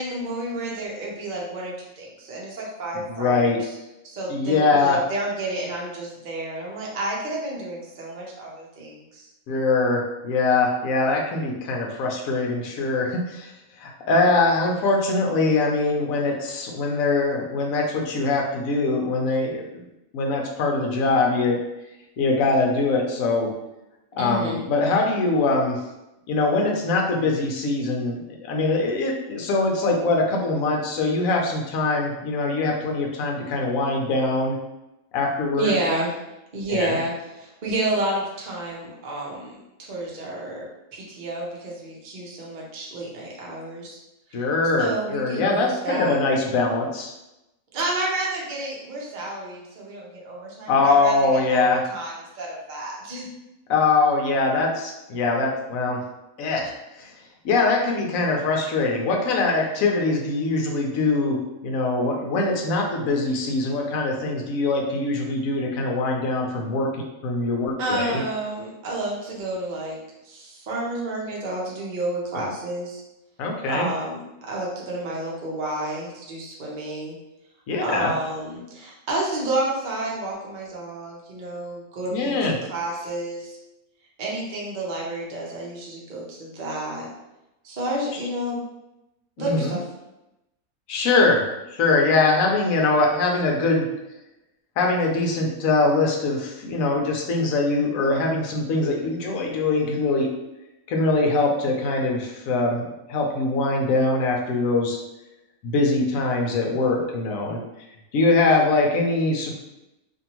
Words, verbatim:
And when we were there, it'd be, like, one or two things, and it's, like, five Right. fryers, so they would be, Yeah. like, "They don't get it," and I'm just there, and I'm like, "I could have been doing so much other things." Sure. Yeah, yeah, that can be kind of frustrating, sure. Uh, unfortunately, I mean, when it's when they're when that's what you have to do, when they when that's part of the job, you you gotta do it, so, um Mhm. but how do you, um you know, when it's not the busy season, I mean, it it so it's, like, what, a couple of months, so you have some time, you know, you have plenty of time to kinda wind down afterwards? Yeah. Yeah. Yeah. We get a lot of time, um, towards our P-T-O because we queue so much late night hours. Sure, So, we sure. can Yeah, use that's kind of a that. nice balance. Um, I'd rather getting we're salaried, so we don't get overtime, but I'd rather Oh, get yeah. overtime instead of that. Oh, yeah, that's yeah, that's well, eh. Yeah, that can be kind of frustrating. What kinda activities do you usually do, you know, wh when it's not the busy season, what kinda things do you like to usually do to kinda wind down from working from your workday? Um, I love to go to, like, farmers markets, I love to do yoga Oh, classes. okay. Um, I like to go to my local Y to do swimming. Yeah. Um, I like to go outside, walk with my dog, you know, go to Yeah. painting classes. Anything the library does, I usually go to that. So I just, you know, little Mhm. stuff. Sure, sure, yeah, having, you know, having a good having a decent, uh, list of, you know, just things that you or having some things that you enjoy doing can really can really help to kind of, um, help you wind down after those busy times at work, you know, and do you have, like, any sup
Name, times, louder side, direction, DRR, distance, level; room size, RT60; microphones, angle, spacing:
voice 1, 0.0-3.7 4.0-9.3 24.2-24.7 35.6-36.1 36.5-40.7 40.9-44.0 44.3-44.5 44.8-46.2 47.7-51.2 51.5-53.3 67.8-70.0 70.2-73.0 73.7-74.2 74.5-77.2 77.8-83.6 84.2-87.1 87.6-88.6 89.4-89.8, right 1 dB, 45° right, -3 dB, 0.6 m, -30 dB
voice 2, 3.1-3.6 4.3-5.0 9.5-13.5 13.8-19.6 20.1-21.6 22.2-23.5 24.2-25.8 26.3-34.6 35.1-35.8 36.7-37.0 44.3-47.1 50.7-51.8 53.7-56.0 56.4-57.1 57.4-61.4 61.6-66.9 67.2-68.2 72.3-72.5 73.4-73.9 77.7-78.1 82.1-82.6 89.4-89.8 90.9-91.4 91.7-93.9 94.8-100.3 100.9-102.8 103.1-105.0 105.6-107.6 108.1-109.6, left 3 dB, 70° left, 1 dB, 1.0 m, -22 dB
2.7 x 2.6 x 2.9 m, 0.93 s
omnidirectional pair, 1.5 m